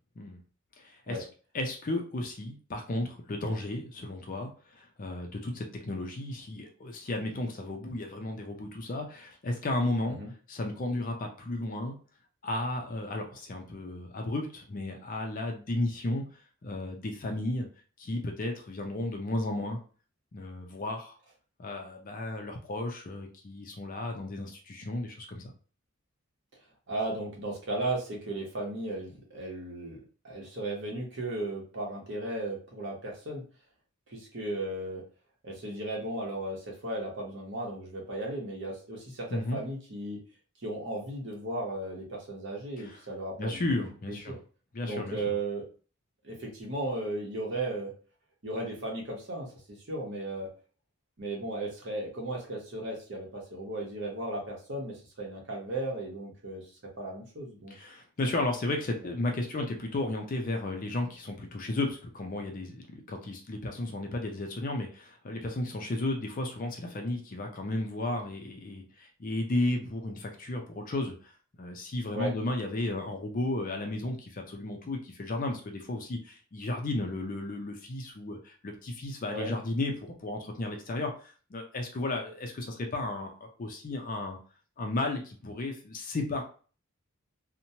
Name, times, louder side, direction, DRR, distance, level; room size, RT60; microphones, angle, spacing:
voice 1, 0.8-1.2 1.5-10.2 10.5-12.0 12.4-16.2 16.6-17.7 18.0-19.8 20.3-21.2 21.6-25.5 39.3-39.6 42.8-43.0 43.4-44.4 44.7-45.2 57.7-71.3 71.6-84.4 84.8-86.4, left 2 dB, 40° left, 3 dB, 0.4 m, -34 dB
voice 2, 26.9-33.4 34.1-35.0 35.4-40.2 40.6-43.8 44.1-44.4 44.9-45.7 46.2-47.9 48.4-50.5 51.2-56.6 57.0-57.7 59.0-59.1 72.1-72.3 79.3-79.5, right 2 dB, 55° right, -1 dB, 0.9 m, -35 dB
2.9 x 2.1 x 2.7 m, 0.39 s
head